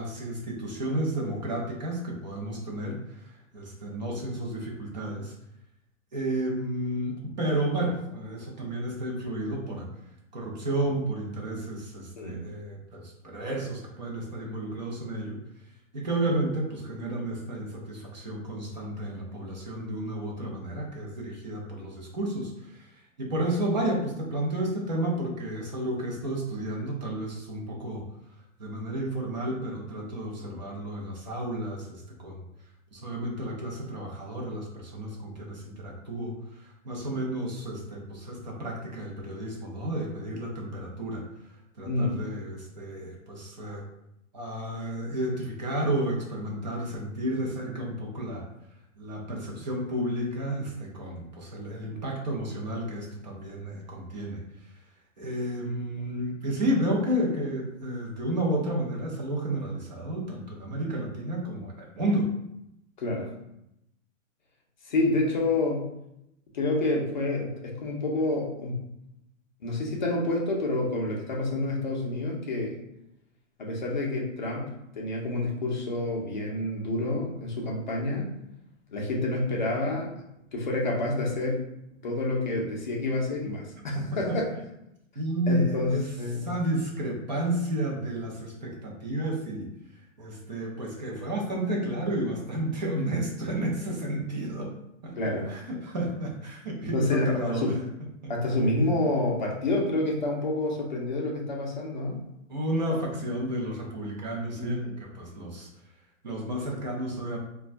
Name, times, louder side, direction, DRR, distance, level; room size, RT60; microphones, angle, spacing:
voice 1, 0.0-5.3 6.1-9.9 10.3-15.4 15.9-22.8 23.2-28.0 28.6-32.4 32.9-41.2 41.8-43.8 44.3-48.5 49.0-54.4 55.2-62.3 84.3-84.4 85.2-86.1 86.4-89.7 90.2-94.7 95.0-97.7 98.2-98.3 102.5-104.8 105.1-105.7 106.2-107.4, right 1 dB, 35° right, -1 dB, 0.5 m, -31 dB
voice 2, 41.8-42.2 63.0-63.3 64.9-65.9 66.5-68.8 69.6-72.8 73.6-78.3 78.9-80.1 80.5-81.6 82.0-84.5 85.5-86.6 95.2-95.5 96.9-97.8 98.3-102.2 104.6-105.0, left 2 dB, 35° left, -1 dB, 0.5 m, -28 dB
4.3 x 2.2 x 2.4 m, 0.83 s
hypercardioid pair, 175°, 40 cm